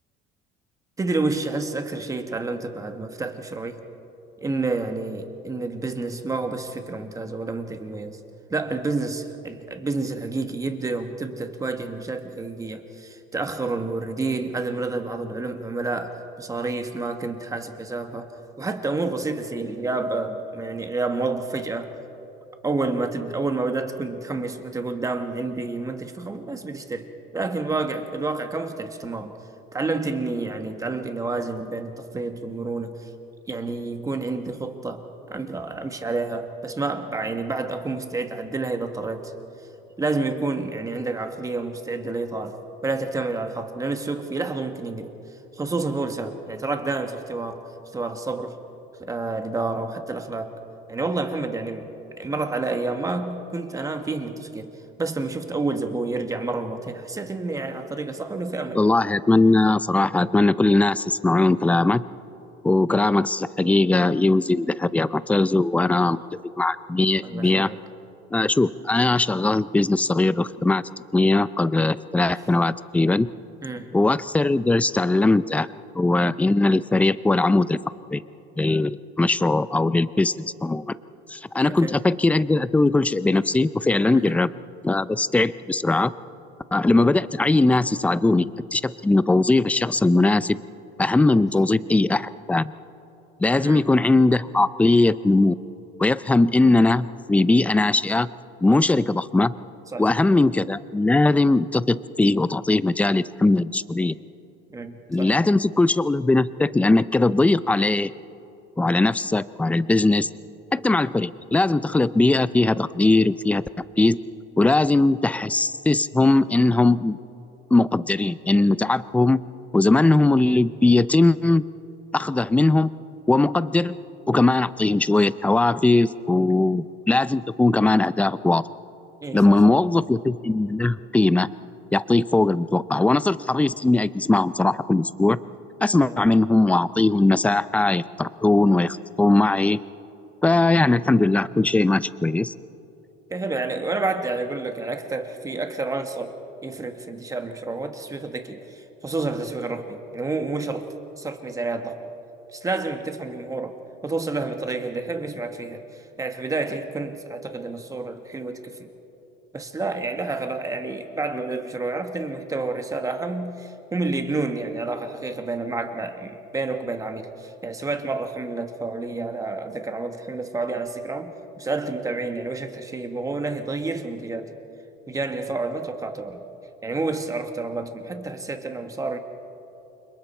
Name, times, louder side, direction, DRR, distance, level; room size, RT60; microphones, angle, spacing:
voice 1, 1.0-3.8 4.4-8.2 8.5-18.3 18.6-21.9 22.6-27.1 27.3-29.3 29.7-33.1 33.5-35.0 35.3-39.3 40.0-42.6 42.8-45.1 45.5-47.6 47.9-48.6 49.0-50.5 50.9-51.9 52.2-54.7 55.0-58.8 65.8-65.9 67.2-67.8 72.3-72.4 73.6-74.0 81.6-81.9 84.1-84.4 93.6-93.8 98.7-98.8 99.9-100.1 104.7-105.3 129.2-129.6 136.1-136.2 143.3-146.3 146.6-152.1 152.5-158.9 159.5-171.3 171.6-174.5 175.1-176.4 176.8-179.2, right 3 dB, 15° right, 6 dB, 1.5 m, -29 dB
voice 2, 58.8-62.0 62.6-66.2 66.6-67.7 68.3-70.8 71.1-73.3 73.9-75.7 76.0-77.8 78.1-78.2 78.6-80.9 81.3-84.5 84.8-86.1 86.7-88.5 88.7-90.6 91.0-92.7 93.4-95.5 96.0-98.3 98.6-99.5 100.0-104.1 105.1-108.1 108.8-110.3 110.7-113.6 114.0-114.2 114.6-117.2 117.7-119.4 119.7-121.6 122.1-122.9 123.3-124.0 124.3-128.6 129.3-131.5 131.9-135.4 135.8-139.8 140.4-142.5, left 2 dB, 5° left, 16 dB, 0.4 m, -20 dB
29.5 x 25.5 x 4.4 m, 3.0 s
cardioid pair, 140°, 20 cm